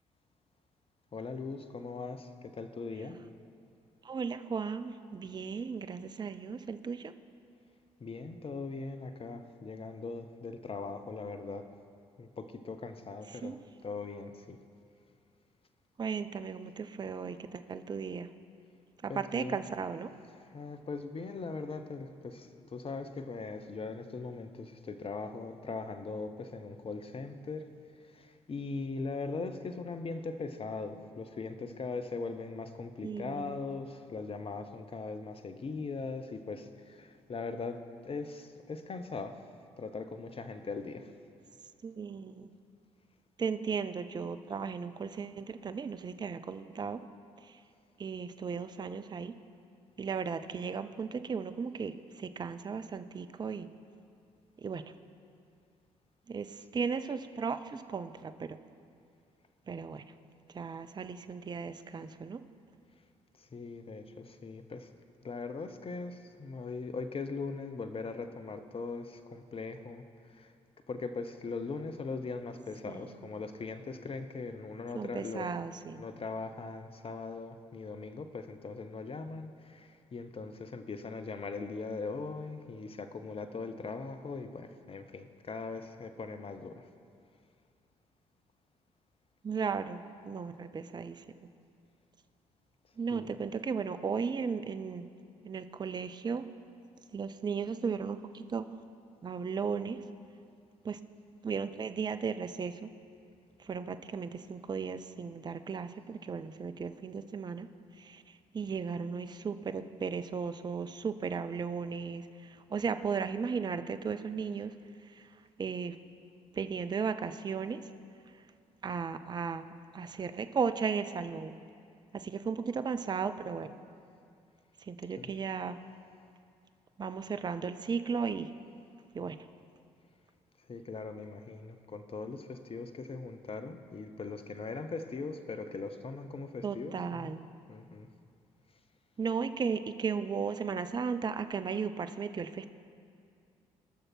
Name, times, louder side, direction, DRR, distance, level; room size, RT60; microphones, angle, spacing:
voice 1, 1.1-3.2 8.0-11.7 12.2-14.6 19.1-19.6 20.3-27.7 28.0-39.4 39.8-41.1 63.4-64.9 65.2-70.5 70.9-75.6 75.9-86.9 93.1-93.4 125.1-125.3 130.7-137.3 137.7-138.1, left 4 dB, 35° left, 9 dB, 0.8 m, -40 dB
voice 2, 4.0-7.1 13.4-13.6 16.0-18.3 19.0-20.1 33.0-33.6 41.8-42.5 43.4-47.0 47.4-47.6 48.0-49.3 50.0-53.7 54.6-54.8 56.3-58.6 59.7-60.0 60.5-62.4 72.9-73.1 74.9-76.0 89.4-91.2 93.0-95.1 95.4-96.5 97.1-98.6 99.2-100.0 100.8-101.0 101.4-102.9 103.6-107.7 108.0-108.2 108.5-114.7 115.1-115.3 115.6-116.0 116.5-117.8 118.8-121.5 122.1-123.8 124.8-125.8 127.0-128.5 129.1-129.4 136.6-137.4 139.2-142.7, right 5 dB, 25° right, 11 dB, 0.5 m, -35 dB
18.5 x 6.5 x 4.4 m, 2.4 s
figure-of-eight pair, 45°, 17 cm